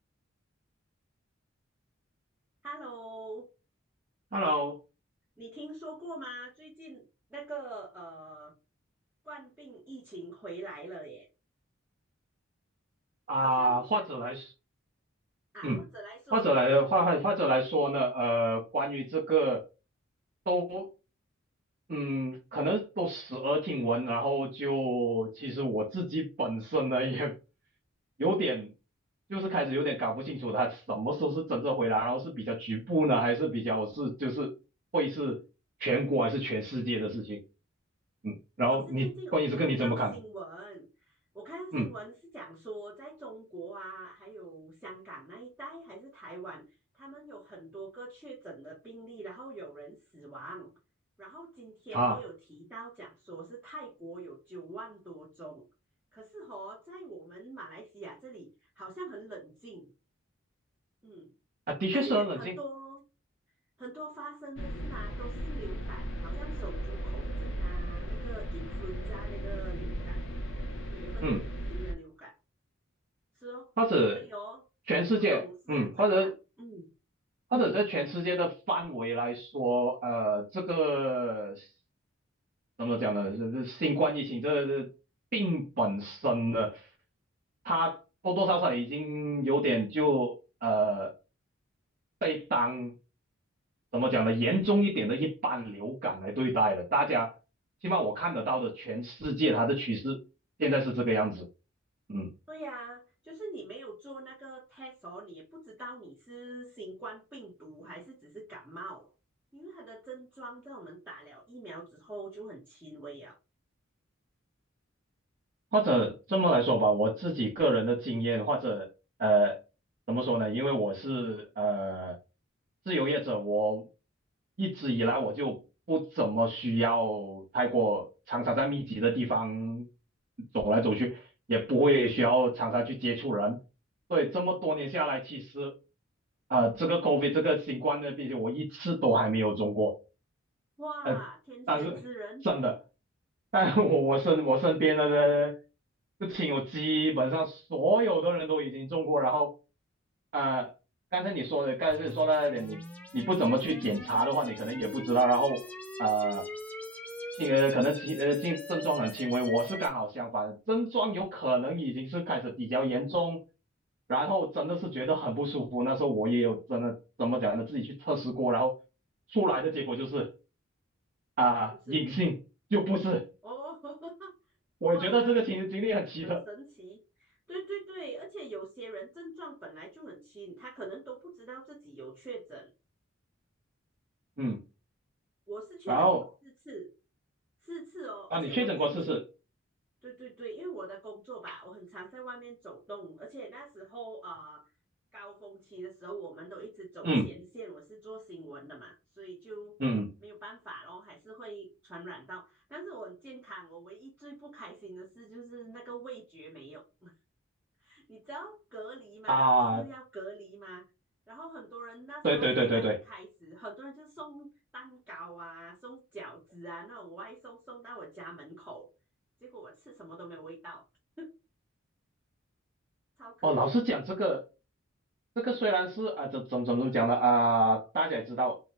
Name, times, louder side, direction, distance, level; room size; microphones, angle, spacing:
voice 1, 2.6-3.4 5.4-7.0 7.3-8.5 9.2-11.3 13.4-14.1 15.5-16.5 38.6-46.6 46.9-50.7 51.2-55.6 56.1-58.5 58.8-59.9 61.0-61.3 61.9-63.0 63.8-70.2 70.9-71.4 71.7-72.4 73.3-73.7 74.1-74.6 75.3-75.9 76.1-76.3 76.6-76.9 102.5-109.1 109.5-113.4 140.8-142.4 152.1-152.2 171.9-172.0 173.4-174.3 174.9-175.3 176.2-182.7 185.5-186.2 186.7-186.9 187.6-189.2 190.0-194.6 195.1-199.8 200.2-207.1 207.8-210.9 211.3-214.5 214.7-218.9 219.4-220.8 221.2-221.3 223.2-223.8, right 2 dB, 10° right, 0.7 m, -44 dB
voice 2, 4.3-4.8 13.3-14.5 15.6-15.8 16.3-19.6 20.5-20.9 21.9-27.3 28.2-28.7 29.3-34.5 34.9-35.4 35.8-37.4 38.2-39.1 39.3-40.1 41.7-41.9 51.9-52.2 61.7-62.5 71.2-71.4 73.8-74.3 74.9-75.4 75.7-76.3 77.5-81.7 82.8-84.9 85.3-86.9 87.6-88.0 88.2-90.3 90.6-91.1 92.2-92.9 93.9-97.3 97.8-100.2 100.6-101.4 102.1-102.3 115.7-118.9 119.2-119.6 120.1-122.2 122.9-123.8 124.6-125.6 125.9-129.9 130.6-133.6 134.1-135.7 136.5-140.0 141.0-141.2 141.7-142.0 142.4-142.7 143.5-145.5 146.2-149.5 150.3-150.7 151.1-152.8 153.1-155.6 156.0-156.5 157.3-163.4 164.1-168.8 169.3-170.3 171.4-172.3 172.7-173.2 174.8-176.4 184.4-184.6 185.9-186.2 188.3-189.2 197.0-197.3 199.8-200.1 209.3-209.8 212.2-213.0 223.4-224.4 225.4-228.6, right 1 dB, 45° right, 0.7 m, -28 dB
sound 1, 64.6-71.9, right 1 dB, 70° left, 0.5 m, -36 dB
sound 2, 151.9-159.9, left 1 dB, 5° left, 0.4 m, -42 dB
2.8 x 2.1 x 2.9 m
head